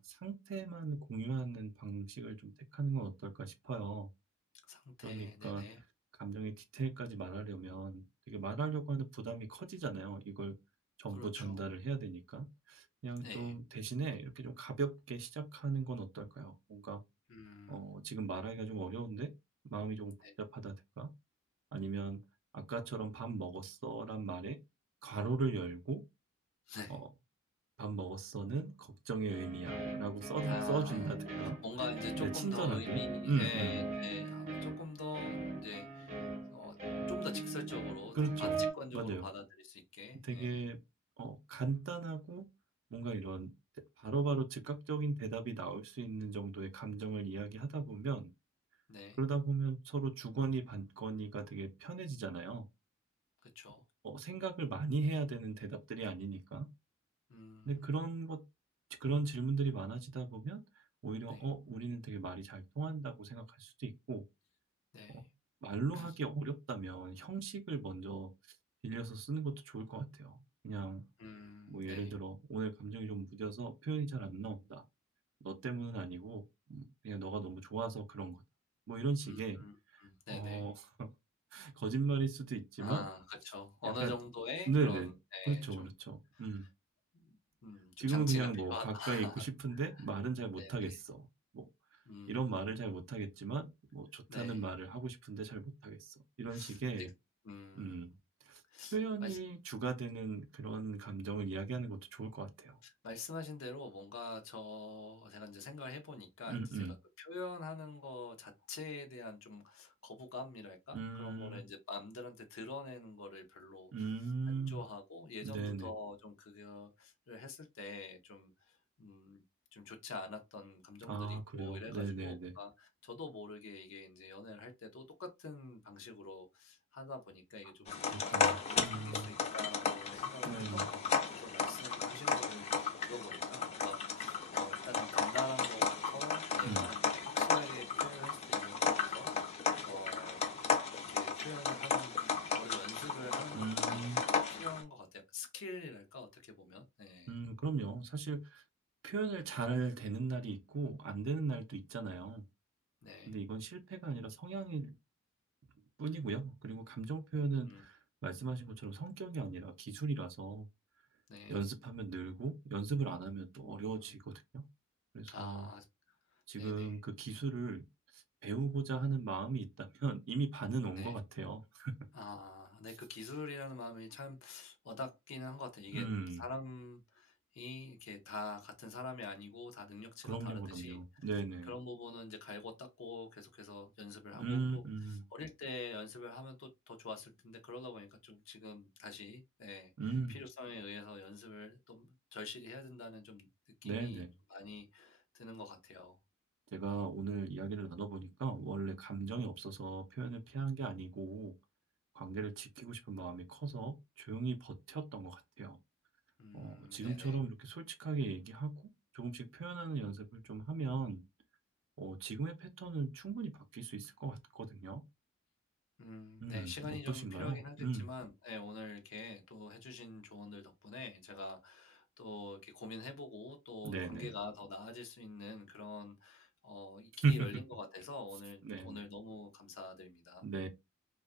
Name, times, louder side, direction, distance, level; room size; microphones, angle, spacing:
voice 1, 0.0-4.1 5.0-5.6 6.2-10.5 11.0-17.0 17.7-19.3 19.7-21.1 21.7-22.2 22.5-24.6 25.0-26.0 26.9-27.1 27.8-31.6 32.2-33.9 38.1-38.6 38.9-39.2 40.2-40.8 41.2-42.5 42.9-43.5 44.0-48.3 49.2-52.7 54.0-56.7 57.7-58.4 58.9-60.6 61.0-64.2 65.6-68.3 68.8-70.4 70.6-71.1 71.7-74.8 75.4-76.4 76.7-78.4 78.9-79.6 80.3-80.7 81.0-81.1 81.5-83.0 83.8-84.1 84.7-85.1 85.5-86.6 88.0-91.3 91.5-91.7 92.3-97.1 97.7-98.1 98.5-98.6 98.9-102.8 106.5-106.9 110.9-111.6 113.9-114.8 115.4-115.9 121.1-122.5 128.1-129.3 130.4-130.9 136.6-136.9 143.5-144.3 147.3-148.6 149.0-152.4 153.3-155.0 156.0-160.7 161.5-164.6 165.1-165.7 166.5-167.9 168.1-171.9 175.9-176.4 180.3-181.7 184.3-185.3 190.0-190.4 193.8-194.3 196.7-201.5 202.2-205.8 206.5-211.2 212.0-215.0 216.4-218.1 223.8-224.3 227.2-227.5 228.6-229.0 230.4-230.7, right 4 dB, 75° right, 0.4 m, -38 dB
voice 2, 4.7-5.8 11.1-11.6 13.2-13.6 17.3-17.9 20.2-20.3 26.7-27.0 30.4-31.1 31.4-36.2 36.5-36.8 37.1-40.6 48.9-49.2 53.4-53.8 57.3-57.7 61.3-61.5 64.9-65.3 65.9-66.1 71.2-72.2 79.2-79.7 80.0-80.7 82.8-85.9 86.3-86.5 87.1-87.4 87.6-89.4 89.7-89.8 90.6-91.0 92.1-92.8 94.3-94.6 96.5-97.1 97.4-98.1 98.7-98.9 99.2-99.4 102.8-106.9 107.2-114.1 114.5-119.4 119.7-128.6 128.9-138.8 139.1-139.3 139.8-140.4 140.9-147.4 153.0-153.3 157.7-157.8 161.3-161.7 163.6-163.8 165.3-165.8 166.6-167.0 171.0-171.2 172.1-176.1 176.4-181.0 181.7-184.8 185.1-189.9 190.3-193.5 193.8-194.2 194.5-196.2 206.4-207.4 216.0-230.4, left 3 dB, 90° left, 0.5 m, -46 dB
sound 1, 29.3-38.7, right 3 dB, 35° right, 0.6 m, -41 dB
sound 2, 127.9-144.8, left 5 dB, 30° left, 0.3 m, -35 dB
2.5 x 2.3 x 2.3 m
head